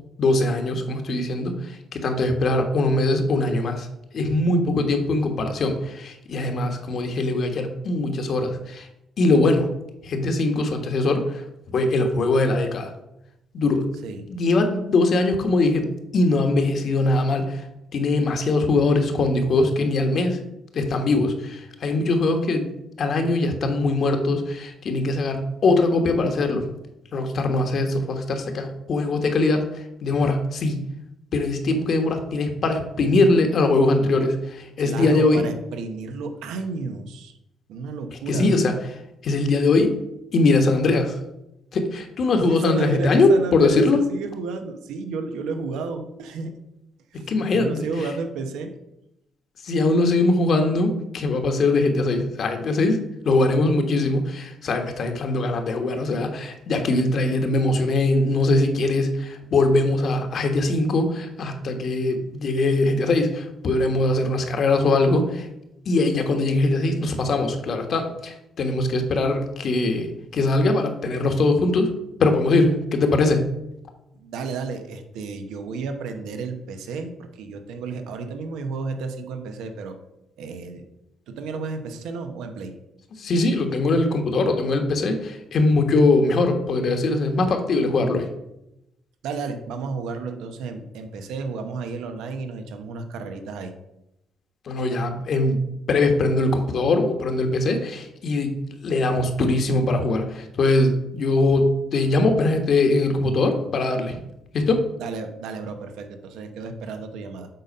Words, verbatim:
doce años, como estoy diciendo, que tanto es esperar unos meses o un año más. Es muy poco tiempo en comparación. Y además, como dije, le voy a echar muchas horas. Y lo bueno, G T cinco, su antecesor, fue el juego de la década. Duro. Sí. Lleva doce años, como dije, y no ha envejecido nada mal. Tiene demasiados jugadores cuando hay juegos que ni al mes están vivos. Hay muchos juegos que al año ya están muy muertos, tienen que sacar otra copia para hacerlo. Rockstar no hace eso. Rockstar saca juegos de calidad, demora, sí, pero ese tiempo que demora tienes para exprimirle a los juegos anteriores. Es claro, día de hoy. Para exprimirlo años. Una locura. Es que sí, o sea, es el día de hoy y mira San Andreas. ¿Tú no has jugado San Andreas este año, por decirlo? Sigue jugando, sí, yo, yo lo he jugado. Es que imagínate. Lo sigo jugando en P C. Si aún lo seguimos jugando, ¿qué va a pasar de G T A seis? O sea, G T A seis lo jugaremos muchísimo. O sea, me está entrando ganas de jugar. O sea, ya que vi el trailer me emocioné. No sé si quieres, volvemos a, a G T A cinco hasta que llegue G T A seis. Podremos hacer unas carreras o algo. Y ahí ya cuando llegue G T A seis nos pasamos. Claro está. Tenemos que esperar que, que salga para tenerlos todos juntos. Pero podemos ir. ¿Qué te parece? Dale, dale. Este, yo voy a aprender el P C porque yo tengo el, ahorita mismo yo juego G T A cinco en P C, pero eh, ¿tú también lo juegas en P C, no? ¿O en Play? Sí, sí, lo tengo en el computador, lo tengo en el P C. Es mucho mejor, podría decir, es más factible jugarlo ahí. Dale, dale, vamos a jugarlo entonces en, en P C, jugamos ahí el online y nos echamos unas carreritas ahí. Bueno, ya en breves prendo el computador, prendo el P C y le damos durísimo para jugar. Entonces yo te llamo apenas esté en el computador para darle. ¿Listo? Dale, dale, bro, perfecto. Entonces quedo esperando tu llamada.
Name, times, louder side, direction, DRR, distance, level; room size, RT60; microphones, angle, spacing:
voice 1, 0.2-3.9 4.1-8.9 9.2-9.7 10.0-11.4 11.7-12.9 13.5-13.9 14.3-17.6 17.9-20.4 20.7-22.7 23.0-26.6 27.1-29.6 30.0-30.9 31.3-35.4 38.3-38.7 39.2-39.9 40.3-41.1 41.7-44.0 47.1-47.9 49.6-53.0 53.2-65.5 65.8-71.9 72.2-73.4 83.2-88.3 94.7-95.6 95.9-104.2 104.5-104.8, left 2 dB, 60° left, 5 dB, 1.3 m, -21 dB
voice 2, 34.8-37.3 37.7-38.6 42.4-46.5 47.1-47.3 47.5-48.7 74.1-80.0 80.4-80.8 81.3-82.7 89.2-93.7 105.0-107.5, right 4 dB, 90° right, 7 dB, 0.9 m, -32 dB
7.9 x 4.1 x 5.4 m, 0.87 s
cardioid pair, 90°, 0 cm